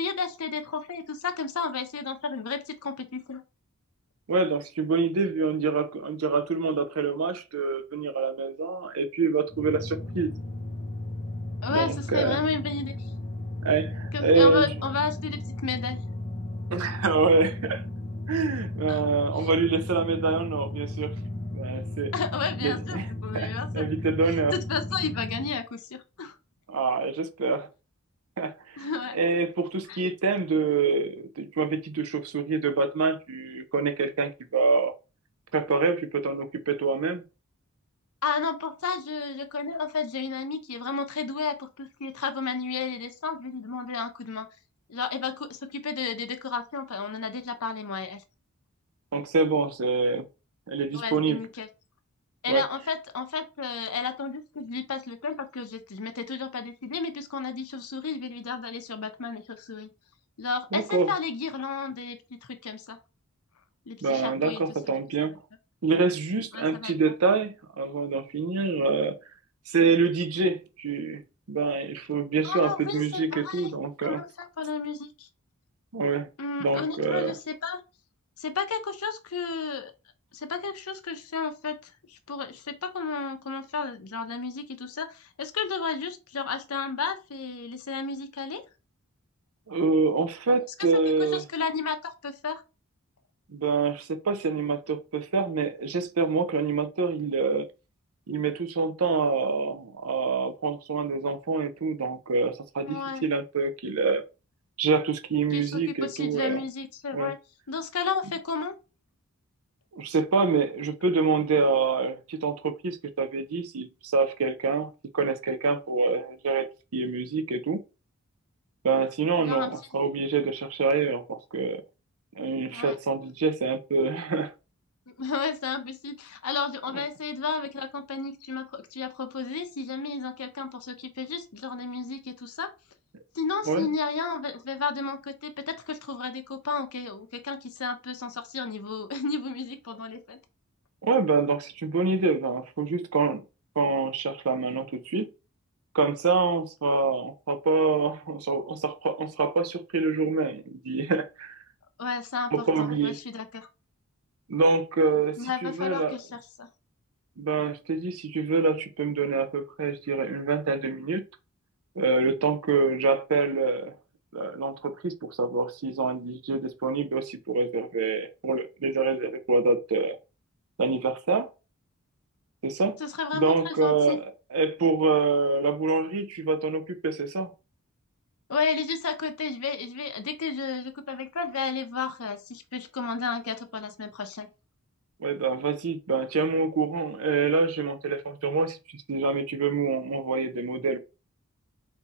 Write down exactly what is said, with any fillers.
d'acheter des trophées et tout ça, comme ça on va essayer d'en faire une vraie petite compétition. Ouais, donc c'est une bonne idée, vu on dira, on dira à tout le monde après le match de venir à la maison et puis il va trouver la surprise. Ouais, donc, ce serait euh... vraiment une bonne idée. Ouais. Comme, et... on, va, on va acheter des petites médailles. Ouais. euh, on va lui laisser la médaille en or, bien sûr. Ouais, c'est... ouais, bien sûr, c'est son anniversaire. Invité d'honneur. De toute façon, il va gagner à coup sûr. Ah, j'espère. Ouais. Et pour tout ce qui est thème de, de tu m'avais dit de chauve-souris et de Batman, tu connais quelqu'un qui va préparer, tu peux t'en occuper toi-même? Ah non, pour ça, je, je connais, en fait, j'ai une amie qui est vraiment très douée pour tout ce qui est travaux manuels et dessins, je vais lui demander un coup de main. Genre, elle va s'occuper de, des décorations, enfin, on en a déjà parlé, moi et elle. Donc c'est bon, c'est... elle est disponible. Ouais, c'est nickel. Elle ouais. a, en fait, en fait euh, elle attend juste que je lui passe le thème parce que je, je m'étais toujours pas décidée, mais puisqu'on a dit chauve-souris, je vais lui dire d'aller sur Batman et chauve-souris. Genre, elle sait faire les guirlandes et les petits trucs comme ça. Les petits bah, d'accord, ça tombe bien. Il reste juste ouais, un petit détail avant d'en finir, euh, c'est le D J. Tu... Ben, il faut bien sûr ah, un peu oui, de musique et tout. Donc, comment euh... faire pour la musique? Ouais. Hum, donc, honnêtement, euh... je sais pas. C'est pas quelque chose que... C'est pas quelque chose que je fais en fait. Je pourrais, je sais pas comment comment faire genre de la musique et tout ça. Est-ce que je devrais juste genre acheter un baff et laisser la musique aller? Euh, en fait. Est-ce que c'est quelque chose que l'animateur peut faire? Ben, je sais pas si l'animateur peut faire, mais j'espère moi que l'animateur il euh, il met tout son temps à, à prendre soin des enfants et tout, donc euh, ça sera difficile ouais. un peu qu'il euh, gère tout ce qui est qu'il musique et aussi tout. De la euh, musique, c'est ouais. vrai. Dans ce cas-là, on fait comment? Je sais pas, mais je peux demander à une petite entreprise que je t'avais dit s'ils savent quelqu'un, s'ils connaissent quelqu'un pour euh, gérer tout ce qui est musique et tout. Ben, sinon, non, on sera obligé de chercher ailleurs parce que une fête ouais. sans D J, c'est un peu. Ouais, c'est impossible. Alors, on va essayer de voir avec la compagnie que tu m'as que tu as proposée, si jamais ils ont quelqu'un pour s'occuper juste genre des musiques et tout ça. Sinon, ouais. s'il n'y a rien, on va, je vais voir de mon côté. Peut-être que je trouverai des copains ou, que, ou quelqu'un qui sait un peu s'en sortir niveau, niveau musique pendant les fêtes. Ouais, ben, donc c'est une bonne idée. Ben, faut juste qu'on qu'on cherche là maintenant tout de suite. Comme ça, on sera, on sera pas, on sera, on sera, on sera pas surpris le jour même. Dit. Ouais, c'est important. Ouais, je suis d'accord. Donc, euh, si tu veux, falloir là, que je cherche ça. Ben, je t'ai dit, si tu veux, là, tu peux me donner à peu près, je dirais, une vingtaine de minutes. Euh, le temps que j'appelle euh, l'entreprise pour savoir s'ils ont un D J disponible aussi pour réserver, pour le, les réserver pour la date euh, d'anniversaire. C'est ça? Ce serait vraiment Donc, très gentil. Euh, et pour euh, la boulangerie, tu vas t'en occuper, c'est ça? Ouais, elle est juste à côté. Je vais, je vais, dès que je, je coupe avec toi, je vais aller voir euh, si je peux commander un gâteau pour la semaine prochaine. Ouais, ben vas-y, ben, tiens-moi au courant. Et là, j'ai mon téléphone sur moi si, tu, si jamais tu veux m'envoyer des modèles.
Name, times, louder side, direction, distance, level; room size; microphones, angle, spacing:
voice 1, 0.0-3.4 11.6-13.1 14.1-16.0 18.9-19.0 19.4-19.5 22.1-23.9 24.5-26.3 28.8-29.2 29.9-30.0 38.2-44.5 44.9-48.2 50.9-51.7 52.4-59.9 60.4-62.2 62.6-63.0 63.9-64.6 64.9-65.0 66.5-66.9 72.4-73.7 74.0-75.3 76.4-77.8 78.4-79.9 80.3-88.6 91.3-92.6 102.9-103.3 105.5-107.4 107.7-108.7 119.4-119.7 122.7-122.9 125.2-132.7 133.3-140.4 152.0-153.7 155.4-156.7 173.0-174.2 178.5-184.5, left 5 dB, 90° left, 0.8 m, -32 dB
voice 2, 4.3-10.3 11.7-12.4 13.6-14.7 16.7-17.8 18.3-21.1 21.5-22.1 22.6-23.1 23.3-24.5 26.7-27.7 28.4-28.5 29.1-34.9 35.5-37.2 49.1-50.3 50.7-51.4 52.5-52.6 60.7-61.1 64.0-65.4 65.8-69.2 69.7-71.2 71.5-74.2 75.9-76.3 76.6-77.3 89.7-91.4 93.5-97.7 98.3-104.2 104.8-106.6 107.1-107.3 109.9-116.7 116.9-117.8 118.8-121.8 122.4-124.5 126.9-127.0 133.7-133.9 141.0-143.4 143.8-145.3 145.9-151.5 152.5-153.2 154.5-156.2 157.4-161.2 162.0-163.9 164.3-170.2 170.8-171.5 172.6-173.0 173.3-177.5 185.2-188.8 189.1-191.0, right 4 dB, 85° right, 0.7 m, -26 dB
sound 1, 9.5-25.6, left 1 dB, 25° left, 0.7 m, -35 dB
4.3 x 2.8 x 4.1 m
head